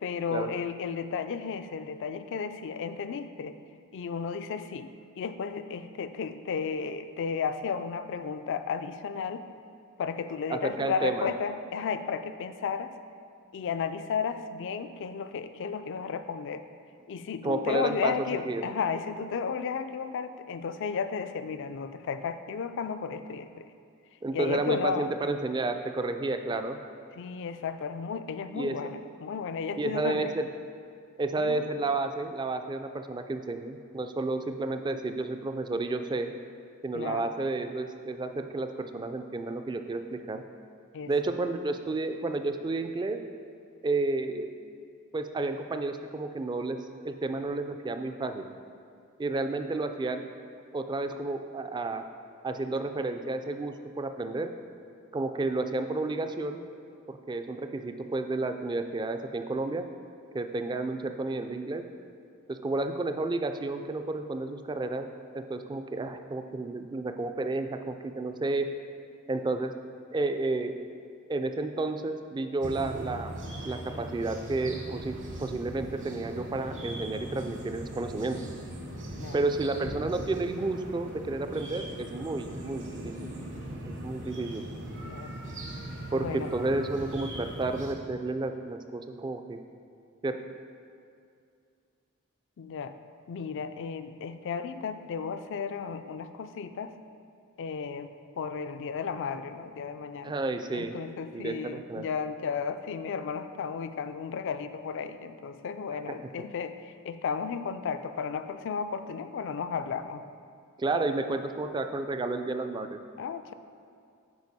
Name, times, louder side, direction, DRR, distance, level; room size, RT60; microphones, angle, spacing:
voice 1, 0.0-3.6 3.9-4.9 5.1-9.4 10.0-12.9 13.5-16.6 17.1-23.7 24.3-25.1 27.2-30.3 31.4-31.6 36.9-37.3 40.9-41.1 79.2-79.4 85.0-85.3 86.1-86.5 92.6-92.9 93.3-96.9 97.6-100.3 100.7-110.3 113.2-113.5, left 6 dB, 60° left, 10 dB, 0.4 m, -33 dB
voice 2, 10.5-11.3 17.4-18.7 24.2-26.8 28.5-28.8 29.8-30.5 31.2-36.3 36.8-40.4 41.1-43.2 43.8-44.5 45.1-48.5 49.2-50.3 50.7-52.0 52.4-54.5 55.1-56.6 57.1-59.8 60.3-61.8 62.5-65.1 65.3-68.7 69.3-69.7 70.1-70.7 71.3-73.3 73.6-78.4 79.3-83.3 83.9-84.7 86.1-89.6 90.2-90.4 100.2-101.0 101.3-102.1 105.9-106.2 110.8-113.0, right 2 dB, 20° right, 7 dB, 0.3 m, -31 dB
sound 1, 72.6-87.9, right 1 dB, 60° right, 1.2 m, -40 dB
9.6 x 4.3 x 4.1 m, 2.4 s
head